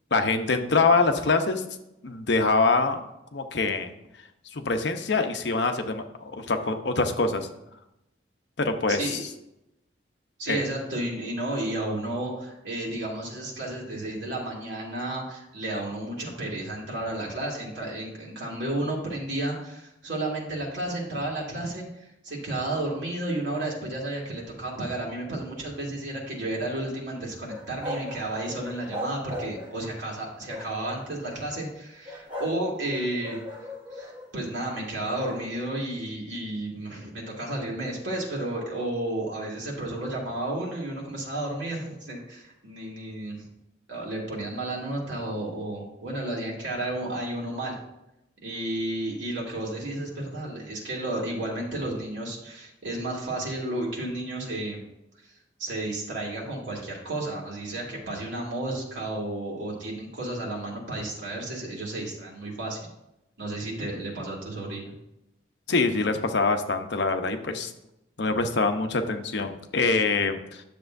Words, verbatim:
La gente entraba a las clases, dejaba como que su presencia y se iban a hacer dema- otra co- otras cosas. Pero Sí, pues, sí, eh, exacto, y, y no, y a uno, eh, digamos, esas clases de seis de la mañana, le da a uno mucha pereza entrar a la clase, entra- en, en cambio uno prendía solamente la clase, entraba a la clase, se quedaba dormido y una hora después ya sabía que le tocaba pagar. A mí me pasó muchas veces y era que yo era el último en desconectarme y me quedaba ahí solo en la llamada porque o se acasa, se acababa antes la clase o... eh, pues nada, me quedaba dormido y, y me toca salirme después, pero o a veces el profesor lo llamaba a uno y uno como estaba dormido, se- ni, ni o le ponían mala nota o, o, bueno, lo hacían quedar a u- ahí uno mal. Y, y lo que vos decís es verdad, es que lo, igualmente los niños es más fácil lo- que un niño se, se distraiga con cualquier cosa, así sea que pase una mosca o, o tienen cosas a la mano para distraerse, ellos se distraen muy fácil. No sé si te le pasó a tu sobrino. sí, sí les pasaba bastante, la verdad, y pues no le prestaban mucha atención. Eh,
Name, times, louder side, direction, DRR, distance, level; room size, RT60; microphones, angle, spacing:
voice 1, 0.1-1.6 2.0-3.0 3.3-3.9 4.5-7.5 8.6-9.2 10.5-10.6 65.7-67.7 68.2-70.6, left 3 dB, 70° left, 6 dB, 0.8 m, -24 dB
voice 2, 8.9-9.2 10.4-33.4 33.9-43.5 43.9-47.8 48.4-54.8 55.6-62.8 63.4-64.9, right 1 dB, 85° right, -3 dB, 2.4 m, -32 dB
Field-Recording.PB.Dogs, 27.5-29.9 30.5-31.4 32.0-32.6 32.9-34.3 35.1-35.4, left 1 dB, 25° right, 1.2 m, -37 dB
10.5 x 6.8 x 2.6 m, 0.86 s
head